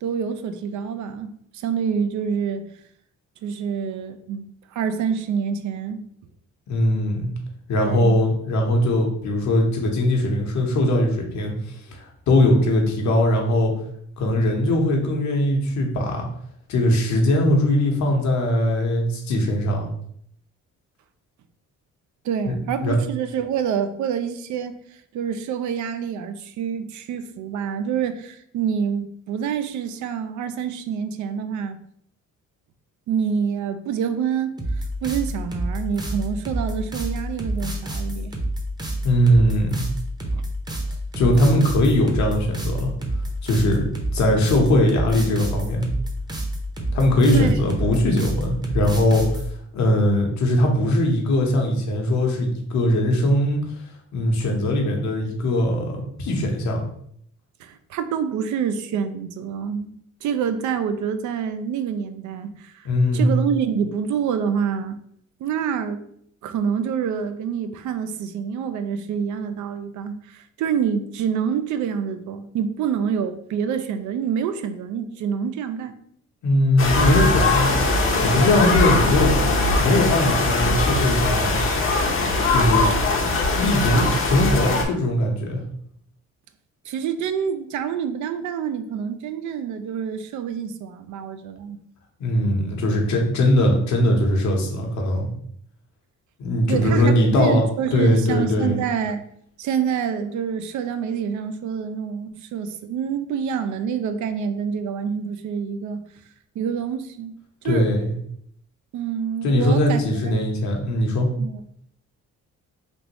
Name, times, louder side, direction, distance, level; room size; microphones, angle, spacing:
voice 1, 0.0-2.6 3.4-4.5 4.7-6.1 7.8-8.2 22.2-24.8 25.1-31.8 33.1-38.3 40.3-40.4 47.3-47.6 57.6-59.9 60.2-62.9 63.1-65.0 65.4-66.0 66.4-75.9 86.9-91.8 96.7-99.2 99.6-106.0 106.6-107.3 107.6-107.9 108.9-110.4 111.4-111.6, right 7 dB, 70° right, 0.4 m, -27 dB
voice 2, 6.7-7.3 7.7-13.7 14.2-16.3 16.7-19.9 22.8-23.0 39.0-39.8 41.2-42.9 43.4-43.8 44.1-45.8 46.9-49.4 49.7-53.6 54.1-56.8 62.8-63.4 76.4-77.7 78.2-79.3 79.8-81.6 82.5-82.9 83.2-85.6 92.2-95.3 96.4-97.6 97.9-98.8 107.6-108.1 109.4-111.3, left 1 dB, 65° left, 0.9 m, -20 dB
sound 1, 34.6-49.5, right 1 dB, 15° right, 0.7 m, -28 dB
sound 2, 76.8-84.8, left 2 dB, 45° left, 0.7 m, -21 dB
3.5 x 2.5 x 2.9 m
cardioid pair, 90°, 30 cm